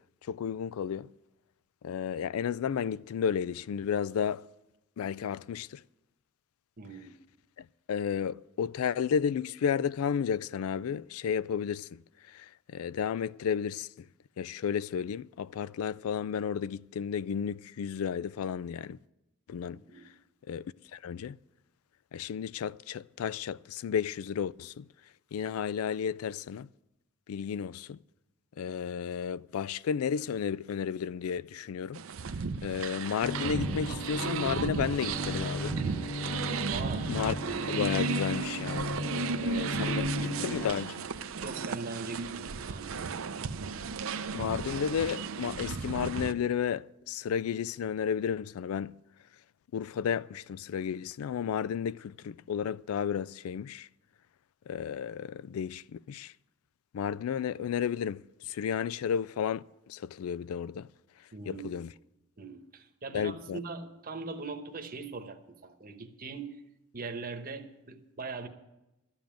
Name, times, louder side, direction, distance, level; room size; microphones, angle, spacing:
voice 1, 0.3-1.1 1.8-4.4 5.0-5.8 7.9-11.9 12.3-14.1 14.4-19.0 19.5-19.8 20.5-20.7 20.9-21.4 22.1-24.8 25.3-26.7 27.3-28.0 28.6-32.0 32.6-35.8 37.1-37.4 37.7-39.0 39.4-41.1 44.3-48.9 49.7-53.9 54.7-56.3 56.9-59.6 59.9-60.9 61.5-61.9 63.1-63.6, left 7 dB, 85° left, 0.3 m, -32 dB
voice 2, 6.8-7.1 19.7-20.1 36.7-37.1 41.4-43.1 61.3-61.6 62.4-66.6 66.9-68.5, right 3 dB, 45° right, 1.1 m, -41 dB
sound 1, 31.9-46.3, right 5 dB, 70° right, 0.6 m, -34 dB
Bowed string instrument, 33.2-40.7, left 2 dB, 10° left, 0.7 m, -36 dB
13.0 x 7.2 x 8.9 m
head